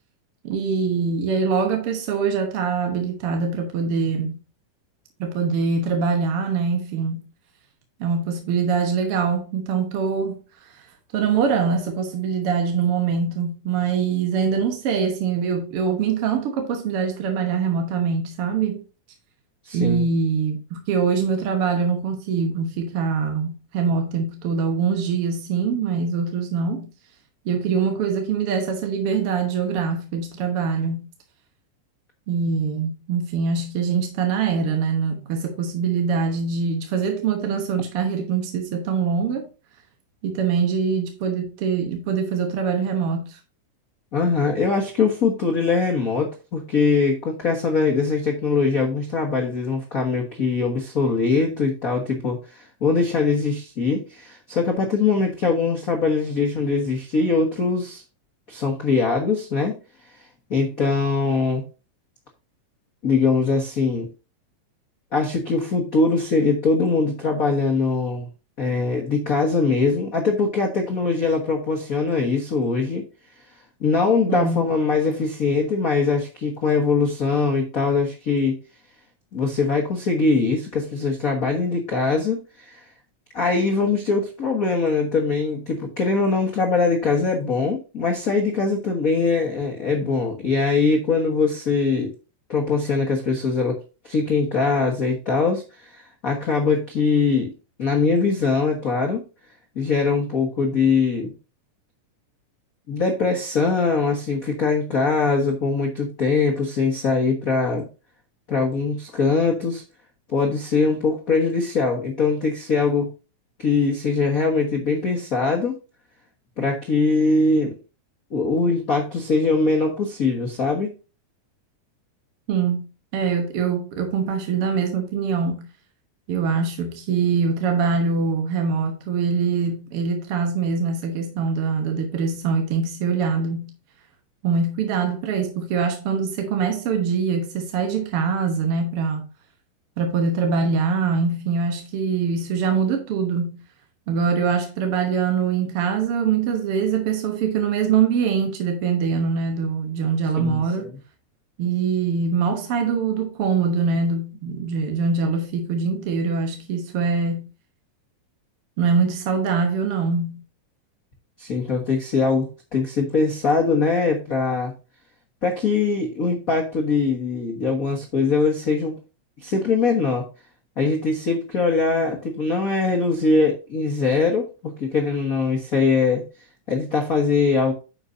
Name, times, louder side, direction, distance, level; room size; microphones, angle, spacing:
voice 1, 0.4-4.4 5.2-7.3 8.0-10.7 11.1-18.8 19.7-26.9 27.4-31.1 32.3-39.5 40.2-43.4 74.3-74.7 122.5-125.7 126.3-133.7 134.4-139.3 140.0-143.6 144.1-150.9 151.6-157.5 158.8-160.4, right 5 dB, 60° right, 1.7 m, -23 dB
voice 2, 19.6-20.0 44.1-58.0 58.5-59.8 60.5-61.6 63.0-64.1 65.1-68.3 68.6-73.0 73.8-78.6 79.3-82.8 83.3-92.1 92.5-97.5 97.8-99.2 99.7-101.3 102.9-107.9 108.5-109.8 110.3-113.1 113.6-115.7 116.6-117.8 118.3-120.9 150.4-150.6 161.4-164.7 165.4-169.0 169.4-170.3 170.8-176.2 176.7-177.7, left 4 dB, 90° left, 0.7 m, -22 dB
9.5 x 7.1 x 2.6 m
omnidirectional pair, 3.8 m